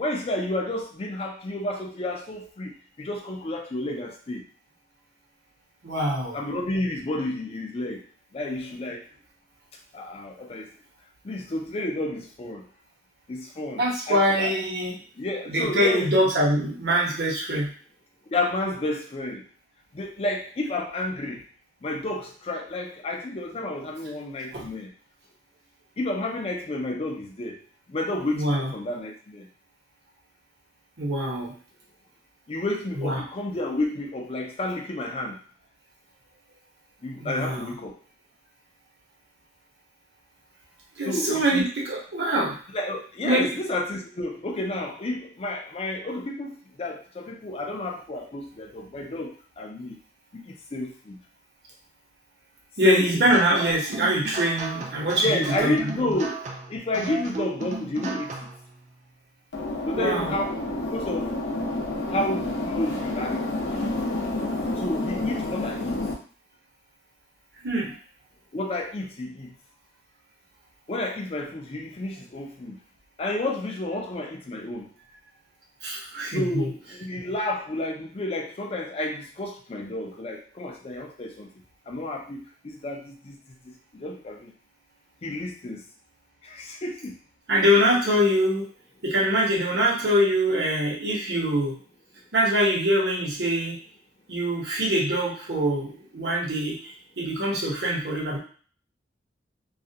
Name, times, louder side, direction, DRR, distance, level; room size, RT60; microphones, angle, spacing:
voice 1, 0.0-2.7 3.0-4.4 6.3-8.0 8.3-9.0 9.9-10.7 11.2-12.7 13.3-14.5 15.2-16.1 18.3-19.4 19.9-21.4 21.8-24.9 26.0-27.6 27.9-29.5 32.5-35.4 37.0-38.0 41.1-41.7 42.7-50.0 50.5-51.2 52.8-53.4 55.2-56.4 56.7-58.5 59.9-61.3 62.1-63.4 64.8-66.0 68.5-69.5 70.9-72.8 73.2-74.9 76.3-81.5 81.9-83.4 83.9-84.5 85.2-85.8 86.4-87.2, left 1 dB, 35° left, 2 dB, 0.4 m, -30 dB
voice 2, 5.8-6.4 13.8-14.9 15.5-17.7 24.5-24.7 28.3-28.7 31.0-31.5 33.0-33.2 37.2-37.7 41.0-42.6 43.2-43.5 52.8-56.2 59.9-60.4 67.6-68.0 75.8-76.7 87.5-88.7 89.0-91.8 92.3-93.8 94.3-98.4, equal, 70° right, -3 dB, 0.9 m, -24 dB
sound 1, 53.3-58.6, right 3 dB, 40° right, 0.3 m, -35 dB
sound 2, 59.5-66.1, left 2 dB, 80° left, 0.6 m, -29 dB
2.4 x 2.1 x 2.7 m, 0.42 s
head